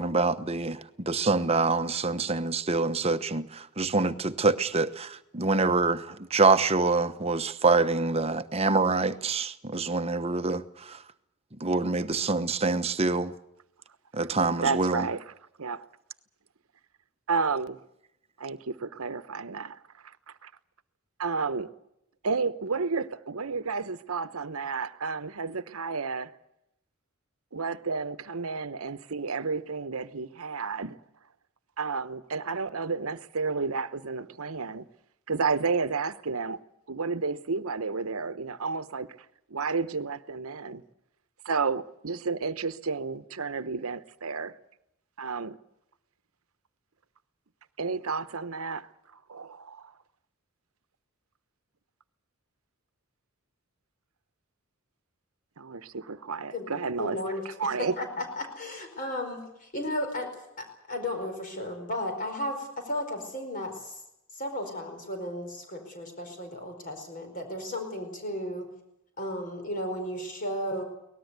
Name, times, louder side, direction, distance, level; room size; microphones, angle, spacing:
voice 1, 0.0-11.0 11.5-13.3 14.1-15.1, right 3 dB, 30° right, 1.0 m, -26 dB
voice 2, 14.6-15.2 15.6-15.9 17.3-17.8 18.4-20.5 21.2-21.7 22.2-26.3 27.5-31.0 31.8-34.9 35.3-36.6 36.9-39.1 39.5-40.8 41.4-44.5 45.2-45.6 47.8-48.9 49.3-49.9 55.6-57.2 57.4-57.9, right 4 dB, 85° right, 1.0 m, -31 dB
voice 3, 57.0-57.4 57.8-64.0 64.3-68.7 69.2-70.8, left 1 dB, 40° left, 4.8 m, -34 dB
24.0 x 19.0 x 8.2 m
head